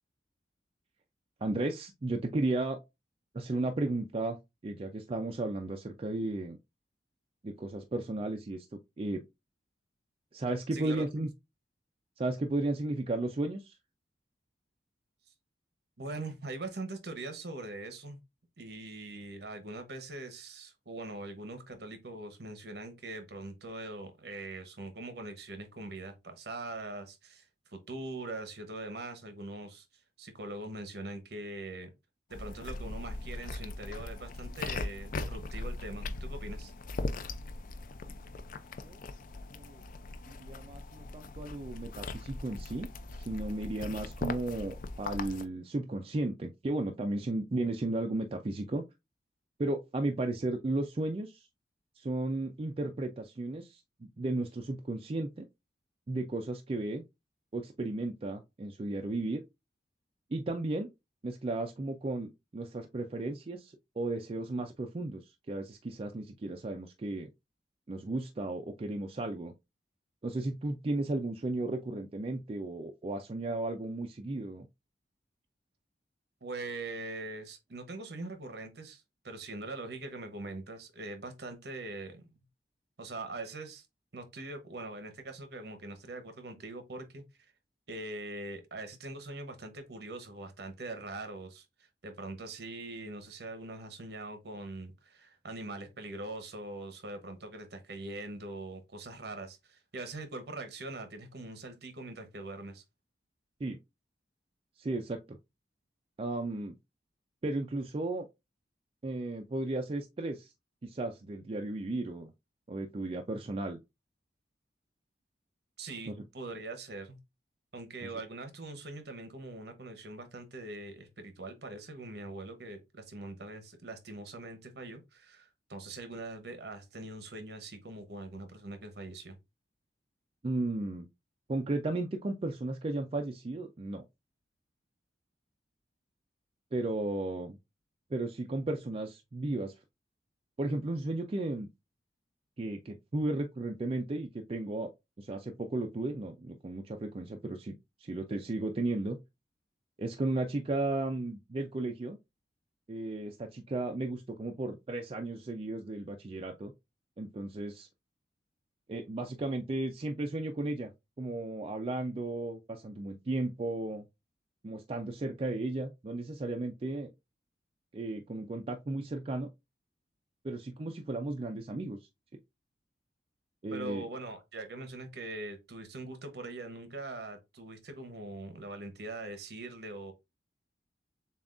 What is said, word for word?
Andrés, yo te quería hacer una pregunta, eh, ya que estábamos hablando acerca de, de cosas personales y esto. Eh, ¿sabes qué Sí, podrían, claro. signi- ¿sabes qué podrían significar los sueños? Bueno, hay bastantes teorías sobre eso y algunas veces, o bueno, algunos católicos mencionan que de pronto eh, son como conexiones con vidas pasadas, futuras y otro demás. Algunos psicólogos mencionan que de pronto es lo que uno más quiere en su interior. Es bastante disruptivo el tema. ¿Tú qué opinas? Yo me iría más no tanto a lo metafísico en sí, sino me iría más como al subconsciente, que bueno, también sin- viene siendo algo metafísico, pero a mi parecer los sueños son interpretaciones de nuestro subconsciente de cosas que ve o experimenta en su diario vivir y también mezcladas como con nuestras preferencias o deseos más profundos, que a veces quizás ni siquiera sabemos que nos gusta o, o queremos algo. No sé si tú tienes algún sueño recurrentemente o, o has soñado algo muy seguido. Pues no tengo sueños recurrentes, pero siendo la lógica que me comentas, es bastante. O sea, a veces no estoy, de- bueno, en este caso que como que no estaría de acuerdo contigo porque eh, a veces tengo sueños bastante curiosos, bastante raros. De pronto así, no sé si alguna vez has soñado con animales peligrosos o de pronto que te estás cayendo, cosas raras. Y a veces el cuerpo reacciona, tienes como un saltico mientras que duermes. Sí, sí, exacto. Am, pero incluso eh, podría ser estrés, quizás, del diario vivir o, o de tu vida personal. No Sí, sé, podría ser. Aunque no sé. alguna vez tuve un sueño también como una conexión bastante de- espiritual, parece, con mi abuelo que lastimosamente, lastimosamente falló. No sé si alguna vez ve- has tenido un sueño así como con alguna persona que falleció. Mm, concretamente con personas que hayan fallecido, no, pero, pero sí con personas vivas. Por ejemplo, un sueño que, que, que tuve recurrentemente y que tengo, o sea, hace poco lo tuve, no, no con mucha frecuencia, pero sí, sí lo te, sigo teniendo, es con una chica mm, del colegio. Eh, esta chica me gustó como por tres años seguidos del bachillerato. Entonces, eh, básicamente siempre sueño con ella, como hablando, pasando un buen tiempo, como estando cerca de ella, no necesariamente eh, con un contacto muy cercano, pero sí como si fuéramos grandes amigos. ¿Sí? Pero Eh, bueno, ya que mencionas que tuviste un gusto por ella, ¿nunca tuviste como la valentía de decirle o...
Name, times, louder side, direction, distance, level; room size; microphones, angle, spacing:
voice 1, 1.4-2.8 3.3-4.4 4.6-6.6 7.4-8.7 9.0-9.2 10.3-11.3 12.2-13.7 38.1-38.2 38.8-39.0 39.6-39.8 40.3-48.8 49.6-51.5 52.0-55.5 56.1-57.0 57.5-59.4 60.3-60.9 61.2-67.3 67.9-69.5 70.2-74.7 103.6-103.8 104.8-105.4 106.2-106.8 107.4-108.3 109.0-110.5 110.8-112.3 112.7-113.8 116.1-116.2 130.4-131.1 131.5-134.0 136.7-137.6 138.1-139.7 140.6-141.7 142.6-144.9 145.2-149.2 150.0-152.2 152.9-156.7 157.2-157.9 158.9-160.9 161.2-164.0 164.6-167.1 167.9-169.5 170.4-172.0 173.6-174.0, right 2 dB, 30° right, 0.4 m, -34 dB
voice 2, 10.7-11.2 16.0-18.2 18.6-27.4 27.7-29.8 30.2-31.9 32.3-36.7 76.4-82.2 83.0-83.8 84.1-87.2 87.9-102.8 115.8-117.2 117.7-129.4 173.7-180.1, right 2 dB, 65° right, 1.0 m, -42 dB
sound 1, 32.3-45.5, left 3 dB, 50° left, 0.4 m, -39 dB
7.0 x 2.4 x 2.5 m
head